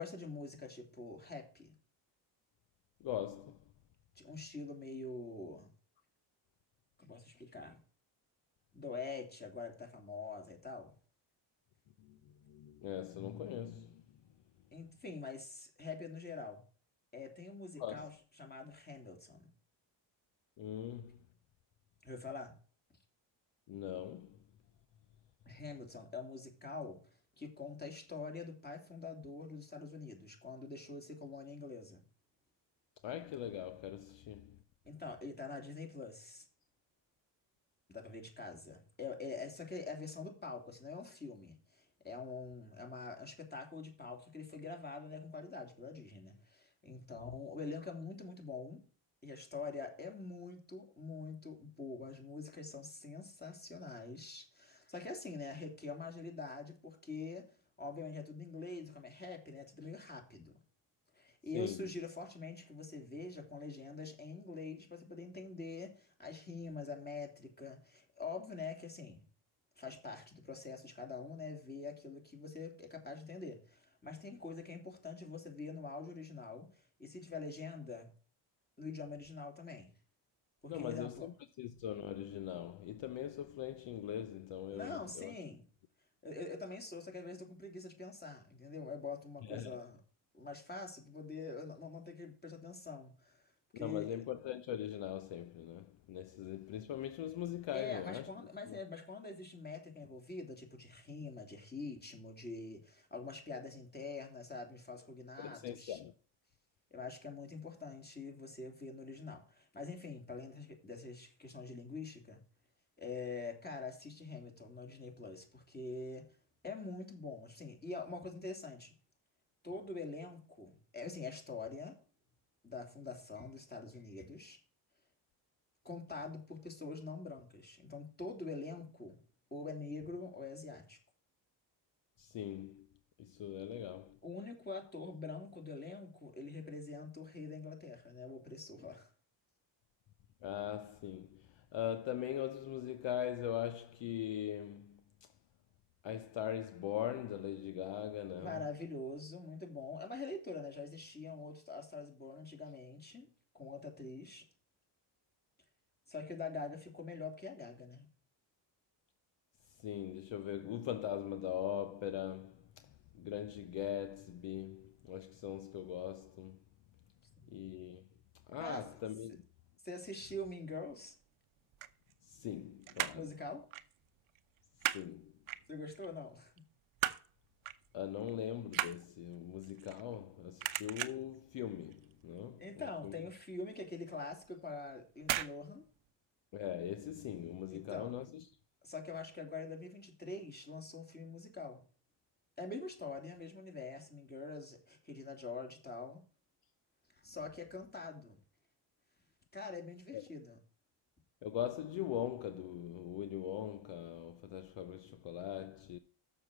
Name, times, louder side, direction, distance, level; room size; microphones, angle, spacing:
voice 1, 0.0-1.7 4.1-5.7 7.0-7.8 8.7-10.9 14.7-16.6 17.1-19.4 22.0-22.5 25.4-27.0 27.4-32.0 34.8-36.4 37.9-48.8 49.2-57.4 57.8-60.6 61.1-69.2 69.8-76.7 77.0-78.1 78.8-79.9 80.6-81.3 84.7-85.6 86.2-90.0 90.3-93.4 93.7-94.2 97.7-106.0 106.9-112.4 113.0-116.3 116.6-118.9 119.6-122.0 122.6-124.6 125.8-129.2 129.5-131.0 134.2-139.1 148.4-153.3 153.5-154.4 156.1-158.1 167.4-167.6 168.6-168.8 169.8-171.1 173.1-173.7 175.7-176.5 182.6-185.8 187.7-188.1 188.8-191.8 192.6-196.2 197.2-198.4 199.5-200.6, left 4 dB, 20° left, 3.0 m, -45 dB
voice 2, 3.0-3.6 12.0-14.2 17.8-18.1 20.6-21.2 23.7-24.4 33.0-34.6 47.1-47.4 61.5-61.9 80.7-85.3 89.4-89.8 93.8-98.3 98.7-98.8 105.4-106.1 132.2-132.9 133.2-134.2 140.4-145.3 146.0-148.6 159.7-166.6 167.5-168.1 168.5-169.4 172.2-173.3 174.9-175.3 177.9-183.1 186.5-188.5 200.1-200.3 201.4-206.0, left 11 dB, 60° left, 0.8 m, -41 dB
sound 1, 171.6-172.6 172.8-173.3 173.7-173.9 174.2-175.1 175.5-176.1 176.5-177.3 177.6-177.9 178.2-180.3 180.6-181.3 181.8-182.1 182.4-182.5 182.8-182.9 183.4-183.5 184.3-184.6 185.2-185.6 185.8-185.9, right 13 dB, 70° right, 0.9 m, -37 dB
6.9 x 6.6 x 6.0 m
cardioid pair, 75°, 50 cm